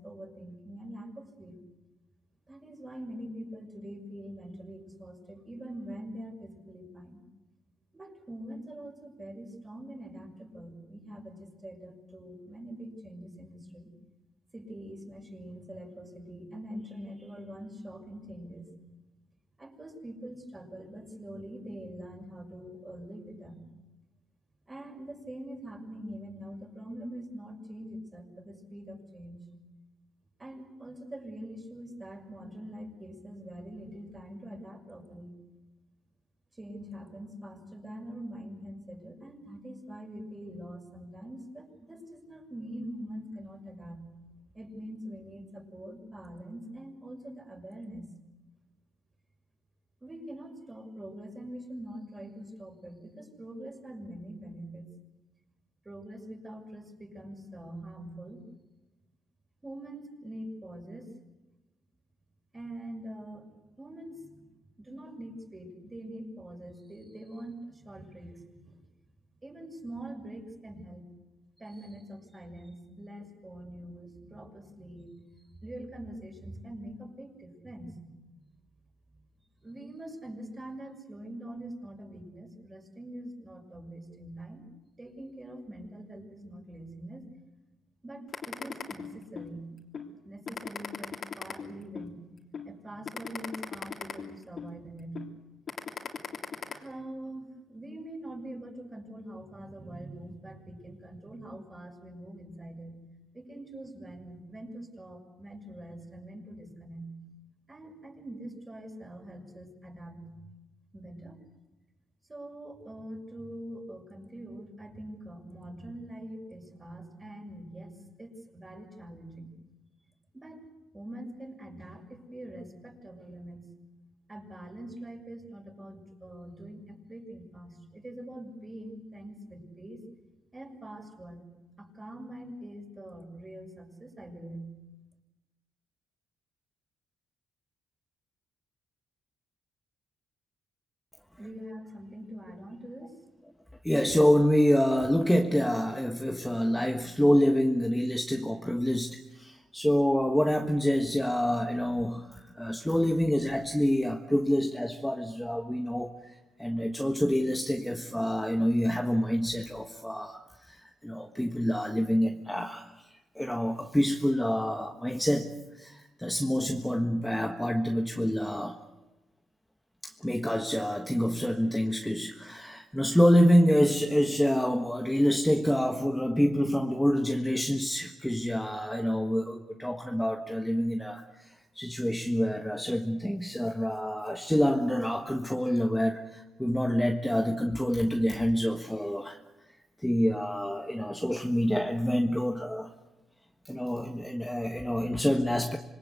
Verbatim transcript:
overthinking, and lack of sleep. That is why many people today feel mentally exhausted even when they are physically fine. But humans are also very strong and adaptable. We have adjusted to many big changes in history. Cities, machines, electricity, and the internet were once shocking changes. At first, people struggled, but slowly they learn how to uh, live with them. And the same is happening even now. The problem is not change itself, but the speed of change. And also, the real issue is that modern life gives us very little time to adapt properly. Change happens faster than our mind can settle, and that is why we feel lost sometimes. But this does not mean humans cannot adapt. It means we need support, balance, and also the awareness. We cannot stop progress, and we should not try to stop it because progress has many benefits. Progress without rest becomes uh, harmful. Humans need pauses, and uh, humans do not need speed. They need pauses. They, they want short breaks. Even small breaks can help. ten minutes of silence, less phone use, proper sleep, real conversations can make a big difference. We must understand that slowing down is not a weakness, resting is not a wasting time, taking care of mental health is not laziness, but it is necessary. Necessary for fast living. A fast world needs calm people to survive in it. Uh, we may not be able to control how fast the world moves, but we can control how fast we move inside it. We can choose when, when to stop, when to rest, and when to disconnect. And I think this choice uh, helps us adapt better. So, uh, to uh, conclude, I think uh, modern life is fast and yes, it's very challenging. But humans can adapt if we respect our limits. A balanced life is not about uh, doing everything fast, it is about being things with peace in a fast world. A calm mind is the real success, I believe. Do you have something to add on to this? Yeah, so when we uh, look at uh, if, if uh, life, slow living, realistic or privileged, so uh, what happens is, uh, you know, uh, slow living is actually uh, privileged as far as uh, we know, and it's also realistic if, uh, you know, you have a mindset of, uh, you know, people uh, living in, uh, you know, a peaceful uh, mindset. That's the most important pa- part which will uh, make us uh, think of certain things because you know slow living is is uh, realistic uh, for uh, people from the older generations because uh, you know we're, we're talking about uh, living in a situation where uh, certain things are uh, still under our control where we've not let uh, the control into the hands of uh, the uh, you know social media advent or uh, you know in, in uh, you know in certain aspects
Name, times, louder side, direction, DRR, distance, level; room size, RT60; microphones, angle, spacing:
voice 1, 0.0-1.6 2.5-7.2 7.9-13.9 14.5-18.7 19.6-23.7 24.7-29.4 30.4-35.3 36.5-44.1 44.5-48.1 50.0-54.8 55.8-58.4 59.6-61.1 62.5-63.5 63.8-64.5 64.8-68.8 69.4-71.1 71.6-78.0 78.3-78.5 79.6-84.7 85.0-87.3 88.0-89.6 90.2-92.3 92.6-95.2 96.7-103.0 103.3-107.1 107.7-110.3 110.9-111.4 112.3-117.9 118.2-119.5 120.3-120.6 120.9-123.7 124.3-130.0 130.5-131.5 131.8-134.7 141.4-143.2, right 1 dB, 20° right, 2 dB, 6.4 m, -44 dB
sound 1, 88.3-89.5 89.9-90.1 90.5-92.1 92.5-92.7 93.0-94.7 95.1-95.3 95.7-96.7, left 6 dB, 50° left, 3.4 m, -37 dB
voice 2, 143.8-163.1 163.3-165.5 165.8-168.8 170.0-181.5 181.7-189.4 190.0-192.9 193.6-195.8, equal, 5° left, 3 dB, 1.5 m, -27 dB
26.5 x 20.5 x 8.4 m, 1.1 s
cardioid pair, 90°, 0 cm